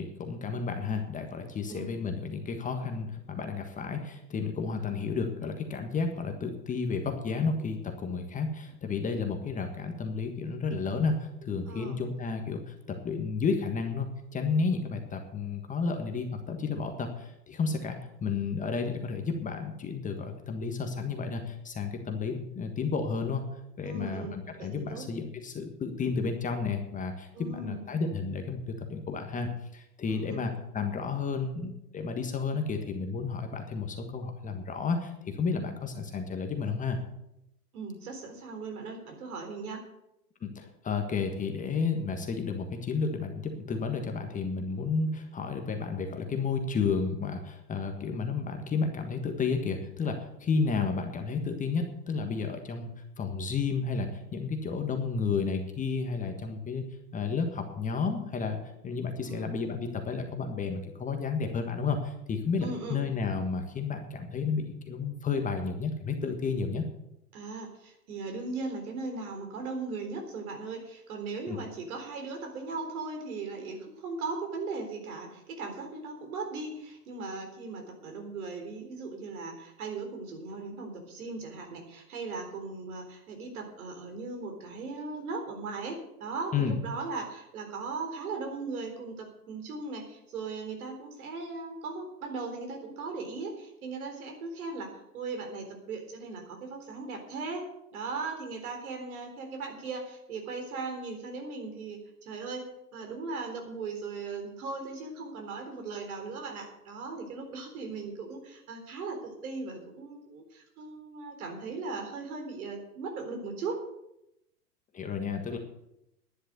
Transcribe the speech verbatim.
Cũng cảm ơn bạn ha, đã, gọi là, chia sẻ với mình về những cái khó khăn mà bạn đang gặp phải. Thì mình cũng hoàn toàn hiểu được, gọi là, cái cảm giác, gọi là, tự ti về vóc dáng đó khi tập cùng người khác. Tại vì đây là một cái rào cản tâm lý, kiểu, nó rất là lớn ha, thường khiến chúng ta, kiểu, tập luyện dưới khả năng, đúng hông? Tránh né những cái bài tập, ừm, có lợi này đi, hoặc thậm chí là bỏ tập thì không sao cả. Mình ở đây để có thể giúp bạn chuyển từ, gọi là, cái tâm lý so sánh như vậy đó, sang cái tâm lý, ờ, tiến bộ hơn, đúng hông? Để mà bằng Ừm, cách là giúp bạn hiểu. xây dựng cái sự tự tin từ bên trong nè, và giúp bạn, à, tái định hình lại cái mục tiêu tập luyện của bạn ha. Thì để mà làm rõ hơn, để mà đi sâu hơn á kìa, thì mình muốn hỏi bạn thêm một số câu hỏi làm rõ á, thì không biết là bạn có sẵn sàng trả lời giúp mình hông ha? Ừm, rất sẵn sàng luôn bạn ơi, bạn cứ hỏi mình nha. Ừm, ô kê, thì để mà xây dựng được một cái chiến lược để bạn giúp tư vấn được cho bạn thì mình muốn hỏi được về bạn về, gọi là, cái môi trường mà, ờ, kiểu, mà nó bạn khiến bạn cảm thấy tự ti á kìa. Tức là khi nào mà bạn cảm thấy tự ti nhất? Tức là bây giờ ở trong phòng gym, hay là những cái chỗ đông người này kia, hay là trong một cái, ờ, lớp học nhóm, hay là như bạn chia sẻ là bây giờ bạn đi tập với lại có bạn bè mà, kiểu, có vóc dáng đẹp hơn bạn, đúng hông? Thì không biết là Ừm, ừm. nơi nào mà khiến bạn cảm thấy nó bị, kiểu, phơi bày nhiều nhất, cảm thấy tự ti nhiều nhất? À, thì, ờ, đương nhiên là cái nơi nào mà có đông người nhất rồi bạn ơi. Còn nếu như Ừm. mà chỉ có hai đứa tập với nhau thôi thì lại cũng không có cái vấn đề gì cả, cái cảm giác đấy nó cũng bớt đi. Nhưng mà khi mà tập ở đông người, ví ví dụ như là hai đứa cùng rủ nhau đến phòng tập gym chẳng hạn này, hay là cùng, ờ, ờ, đi tập ở ở như một cái, ơ, lớp ở ngoài ấy. Đó, thì lúc Ừm. đó là là có khá là đông người cùng tập, ừm, chung này, rồi người ta cũng sẽ có ban đầu thì người ta cũng có để ý ấy, thì người ta sẽ cứ khen là "Ôi, bạn này tập luyện cho nên là có cái vóc dáng đẹp thế!" Đó, thì người ta khen, ơ, khen cái bạn kia, thì quay sang nhìn sang đến mình thì, trời ơi, ờ, đúng là ngậm ngùi rồi, ờ, thôi thôi chứ không còn nói được một lời nào nữa bạn ạ. Đó, thì cái lúc đó thì mình cũng, à, khá là tự ti và cũng cũng, ưm, ơ, cảm thấy là hơi hơi bị, ờ, mất động lực một chút. Hiểu rồi nha, tức là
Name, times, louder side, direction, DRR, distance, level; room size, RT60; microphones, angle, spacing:
voice 1, 0.0-23.4 23.8-37.0 40.4-52.9 53.2-56.8 57.1-66.8 71.5-71.6 86.5-86.7 114.9-115.6, left 5 dB, 15° left, 5 dB, 1.4 m, -32 dB
voice 2, 11.7-12.0 23.9-24.3 24.6-25.0 27.3-27.8 30.1-30.5 37.7-39.8 59.2-59.5 62.6-63.0 67.3-97.6 97.9-113.8, right 3 dB, 60° right, 4 dB, 4.0 m, -38 dB
11.0 x 10.0 x 6.7 m, 0.84 s
hypercardioid pair, 110°, 48 cm